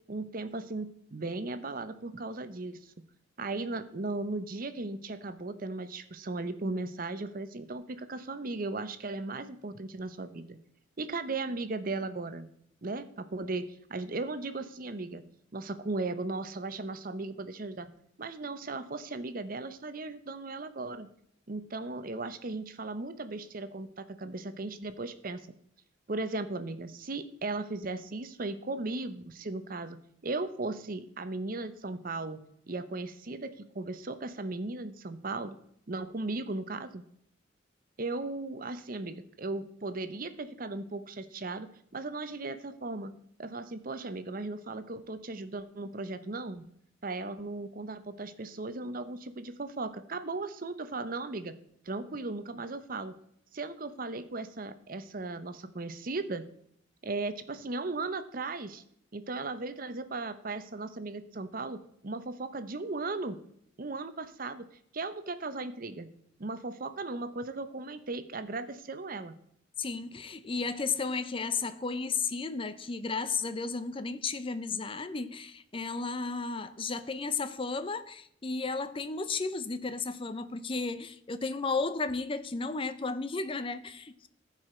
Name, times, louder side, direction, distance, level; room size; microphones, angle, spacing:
voice 1, 0.1-2.9 3.4-10.6 11.0-12.5 12.8-15.3 15.5-17.9 18.2-21.1 21.5-25.5 26.1-30.0 30.2-35.6 35.9-37.1 38.0-41.7 41.9-46.7 47.0-51.6 51.9-53.2 53.5-56.5 57.0-58.8 59.1-63.4 63.8-64.7 64.9-66.1 66.4-69.4, right 3 dB, 45° right, 0.7 m, -37 dB
voice 2, 69.8-84.3, left 4 dB, 30° left, 0.6 m, -33 dB
14.5 x 5.0 x 4.4 m
head